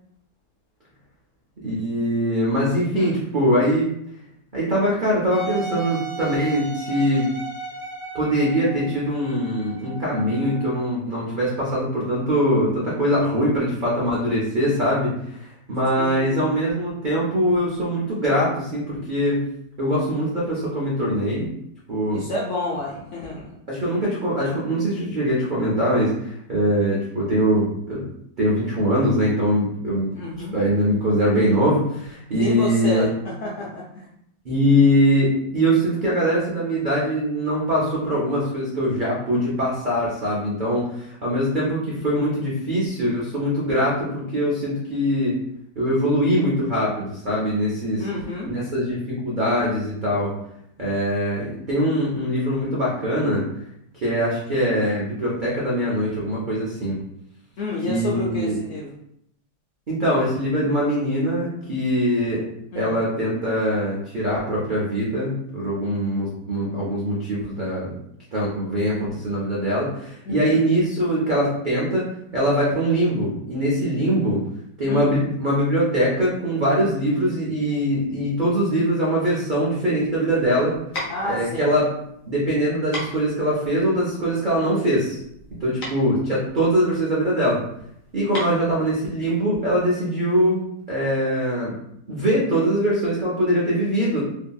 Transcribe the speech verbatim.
E, mas enfim, tipo, aí, aí tava, cara, tava pensando também se poderia ter tido um, um caminho em que eu não, não tivesse passado por tanto, tanta coisa ruim para de fato amadurecer, sabe? Mas ao mesmo tempo eu sou muito grato, assim, porque eu gosto muito da pessoa que eu me tornei. Tipo, Isso é bom, uai. acho que eu nunca te, co- acho que, eu não sei se eu cheguei a te comentar, mas é, tipo, eu tenho, eu tenho vinte e um anos, né? Então eu tipo, Uhum. ainda me considero bem novo. Sim, você E é. e, e eu sinto que a galera assim, da minha idade não passou por algumas coisas que eu já pude passar, sabe? Então, ao mesmo tempo que foi muito difícil, eu sou muito grato porque eu sinto que eu evoluí muito rápido, sabe? Nesses, Uhum. nessas dificuldades e tal. É, tem um, um livro muito bacana que é, acho que é Biblioteca da Meia-Noite, alguma coisa assim. Hum, e é sobre o que esse Que livro? então, esse livro é de uma menina que Hum, ela tenta tirar a própria vida por alguns, mo- alguns motivos da, que tá, vem acontecendo na vida dela. E aí, uhum, nisso que ela tenta, ela vai para um limbo. E nesse limbo tem uma, hum. bi- uma biblioteca com vários livros, e, e, e todos os livros é uma versão diferente da vida dela, Ah, é, que sim. ela, dependendo das escolhas que ela fez ou das escolhas que ela não fez. Então, tipo, tinha todas as versões da vida dela. E como ela já estava nesse limbo, ela decidiu é, ver todas as versões que ela poderia ter vivido.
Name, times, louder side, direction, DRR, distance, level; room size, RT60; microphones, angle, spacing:
voice 1, 1.6-3.9 4.5-7.3 8.1-19.4 19.8-21.5 21.9-22.2 23.7-28.0 28.4-30.1 30.5-33.0 34.4-45.4 45.8-48.1 48.5-50.3 50.8-53.4 54.0-57.0 57.9-58.6 59.9-62.4 62.8-67.9 68.3-72.0 72.3-74.4 74.8-80.8 81.3-81.8 82.3-85.2 85.6-87.6 88.1-90.6 90.9-91.7 92.1-94.2, equal, 75° right, -6 dB, 0.4 m, -22 dB
Wind instrument woodwind instrument, 5.3-10.9, right 5 dB, 35° right, 1.1 m, -35 dB
voice 2, 16.0-16.4 22.1-23.5 30.1-30.6 32.4-34.1 48.0-48.5 57.6-59.0 62.7-62.9 70.3-70.6 74.9-75.1 81.1-81.7, left 2 dB, 75° left, -4 dB, 0.7 m, -30 dB
sound 1, 80.0-89.8, left 1 dB, 60° left, 1.1 m, -37 dB
2.8 x 2.6 x 2.2 m, 0.74 s
omnidirectional pair, 1.8 m